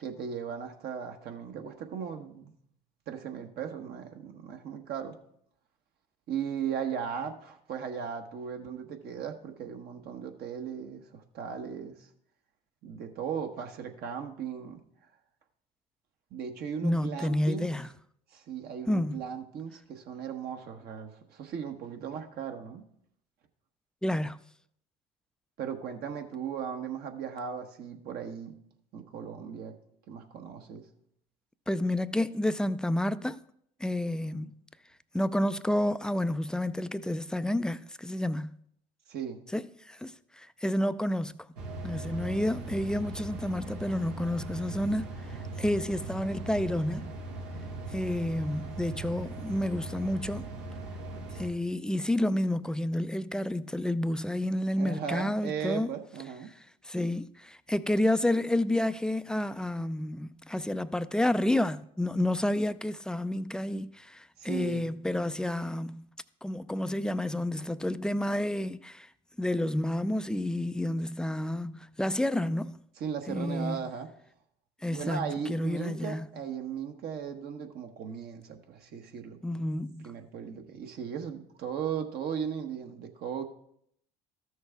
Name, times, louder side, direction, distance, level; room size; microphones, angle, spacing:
voice 1, 0.0-2.5 3.1-5.2 6.3-12.1 12.8-14.8 16.3-17.7 18.3-22.8 25.6-28.5 28.9-29.8 30.1-30.8 34.2-34.5 39.1-39.4 54.8-56.5 64.4-64.9 73.0-74.1 74.9-79.6 80.0-83.4, right 7 dB, 55° right, 1.2 m, -37 dB
voice 2, 16.8-17.9 18.9-19.2 24.0-24.4 31.7-33.4 33.8-34.5 35.1-38.6 39.5-41.5 41.8-47.1 47.9-50.5 51.3-55.9 56.8-66.0 66.4-69.1 69.4-72.8 73.3-73.8 74.8-76.3 79.4-80.1, left 1 dB, 5° left, 0.4 m, -30 dB
sound 1, 41.6-51.5, right 2 dB, 85° right, 1.7 m, -39 dB
13.0 x 6.4 x 3.5 m
hypercardioid pair, 80°, 19 cm